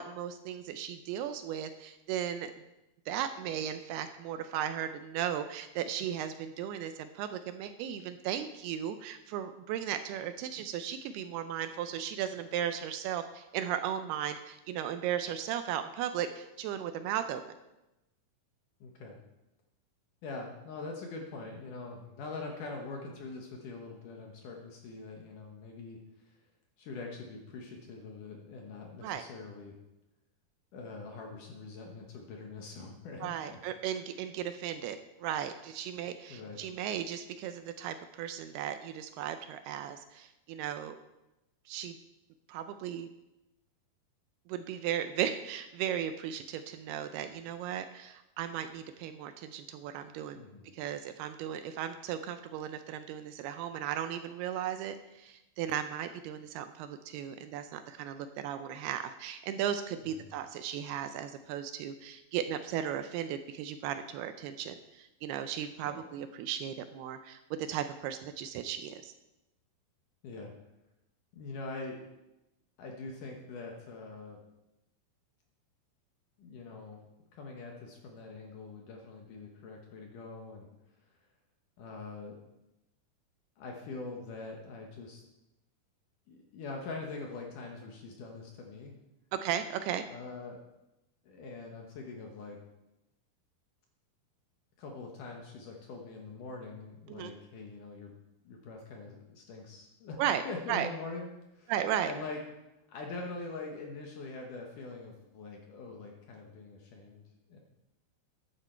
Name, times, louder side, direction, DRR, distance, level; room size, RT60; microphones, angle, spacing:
voice 1, 0.0-2.5 3.1-17.4 29.0-29.2 33.2-41.0 41.7-42.0 42.5-43.1 44.5-50.4 50.7-69.1 89.3-90.0 97.1-97.3 100.2-100.4 100.7-100.9 101.7-102.1, right 10 dB, 80° right, 9 dB, 2.4 m, -36 dB
voice 2, 18.8-19.2 20.2-26.4 26.8-29.7 30.7-33.6 36.3-36.6 50.4-50.7 60.0-60.3 65.8-66.1 70.2-70.5 71.3-72.1 72.8-74.4 76.4-77.0 77.3-80.7 81.8-82.4 83.6-85.2 86.3-89.0 90.0-90.6 91.2-92.6 94.8-98.2 98.4-101.7 102.0-102.4 102.9-107.6, left 3 dB, 65° left, 1 dB, 2.2 m, -43 dB
12.0 x 9.9 x 4.4 m, 0.95 s
omnidirectional pair, 4.9 m